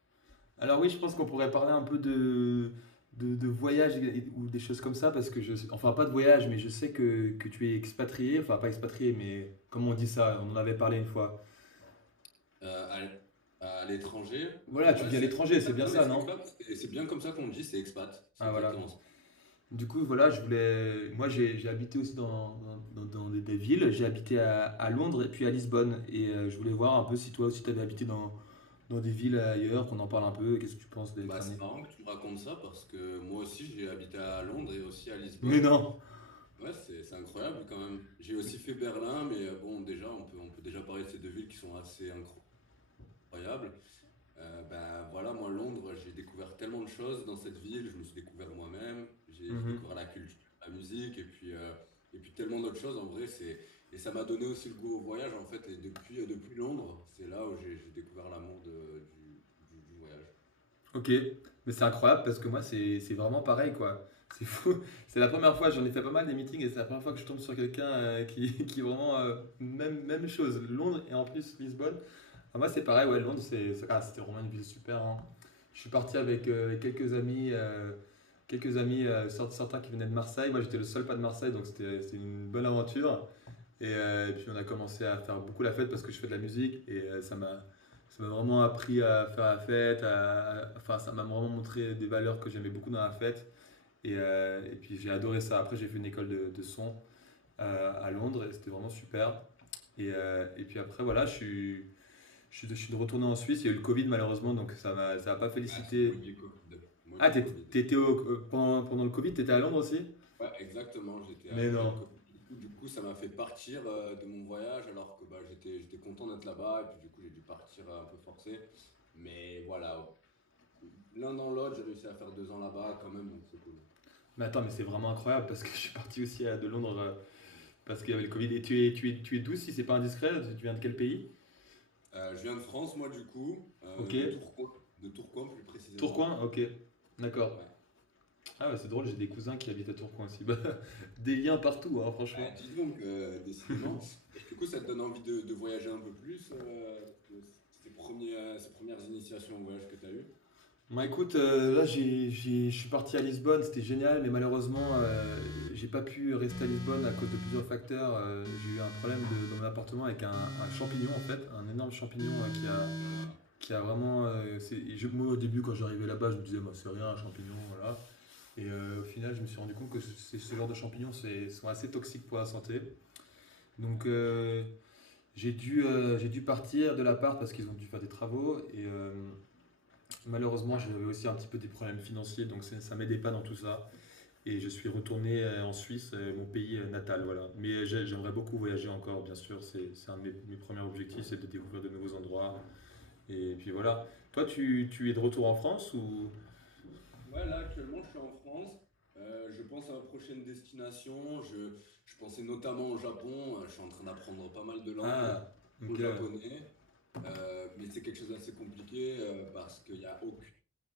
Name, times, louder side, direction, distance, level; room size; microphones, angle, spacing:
voice 1, 0.6-12.0 14.7-16.3 18.4-18.8 19.7-31.6 35.4-36.5 49.5-49.8 60.9-61.4 61.7-78.0 78.5-87.6 88.2-99.4 100.0-106.2 107.2-110.1 111.5-112.0 124.4-131.3 131.7-131.8 134.0-134.4 136.0-136.8 137.2-137.6 138.6-142.5 143.7-144.0 146.6-146.7 150.9-163.0 163.6-172.9 173.3-179.4 180.1-196.5 196.8-197.3 205.0-205.4 205.8-206.2 207.1-207.3, left 2 dB, 65° left, 2.8 m, -33 dB
voice 2, 12.6-13.2 13.6-14.6 14.9-15.2 15.6-18.9 31.2-35.7 36.6-42.4 43.3-44.0 44.3-50.3 50.6-51.9 52.1-59.4 59.7-60.3 105.7-107.5 110.4-112.0 112.5-120.1 120.8-123.8 132.1-134.7 135.0-136.2 137.5-137.7 142.3-147.5 147.8-150.3 163.0-163.4 173.9-174.1 197.2-198.8 199.1-205.4 205.9-206.7 207.2-210.5, left 1 dB, 45° left, 4.8 m, -42 dB
sound 1, 154.7-155.8 156.5-157.7 158.4-159.7 160.3-161.4 162.2-163.3, equal, 20° left, 1.6 m, -40 dB
22.0 x 9.3 x 4.2 m
head